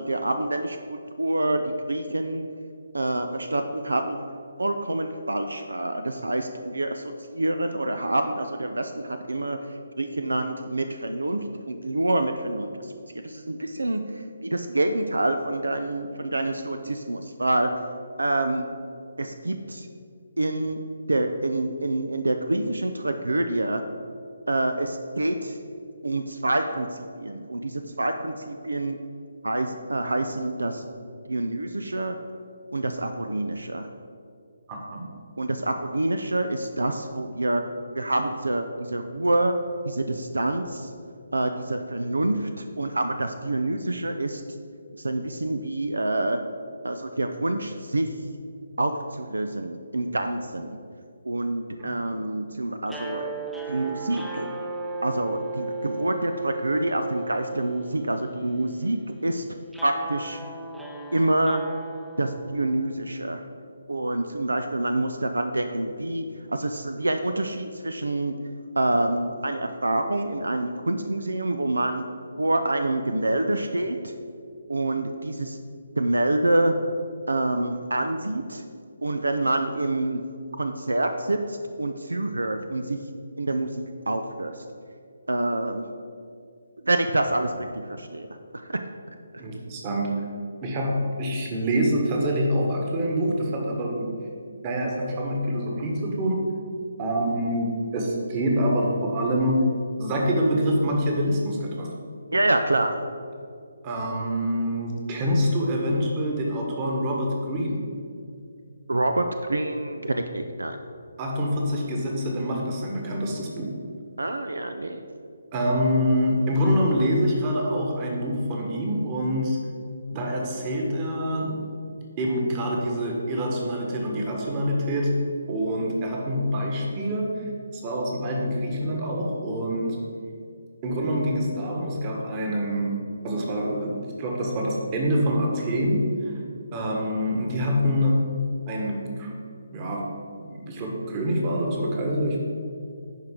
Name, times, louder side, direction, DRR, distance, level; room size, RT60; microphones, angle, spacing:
voice 1, 0.0-2.4 2.9-4.2 4.6-9.6 10.0-12.7 13.1-14.0 14.4-17.7 18.2-18.7 19.2-19.9 20.4-20.8 21.1-23.8 24.5-25.6 26.0-26.9 27.2-29.0 29.4-30.8 31.3-32.2 32.7-33.9 35.4-37.6 37.9-39.6 39.9-40.9 41.3-44.4 45.0-46.4 46.8-48.1 48.8-50.8 51.3-53.3 53.7-54.5 55.0-59.4 59.8-60.4 61.1-61.6 62.2-63.4 63.9-68.3 68.8-72.0 72.4-74.1 74.7-75.6 76.0-76.8 77.3-78.6 79.0-80.2 80.6-83.0 83.4-84.6 85.3-85.8 86.8-88.3 88.5-88.8 89.3-89.4 102.3-102.9 108.9-110.8 114.2-115.0, right 2 dB, 80° right, 7 dB, 0.5 m, -26 dB
voice 2, 34.7-35.0 51.8-51.9 89.4-90.2 90.6-94.1 94.6-96.5 97.0-101.9 103.8-107.8 111.2-113.7 115.5-119.6 120.1-121.7 122.2-130.0 130.8-133.0 133.2-136.3 136.7-139.3 139.7-142.4, equal, 25° right, 0 dB, 1.5 m, -26 dB
sound 1, 52.9-63.1, right 2 dB, ahead, 0.6 m, -36 dB
10.5 x 4.6 x 5.0 m, 2.3 s
figure-of-eight pair, 145°, 0 cm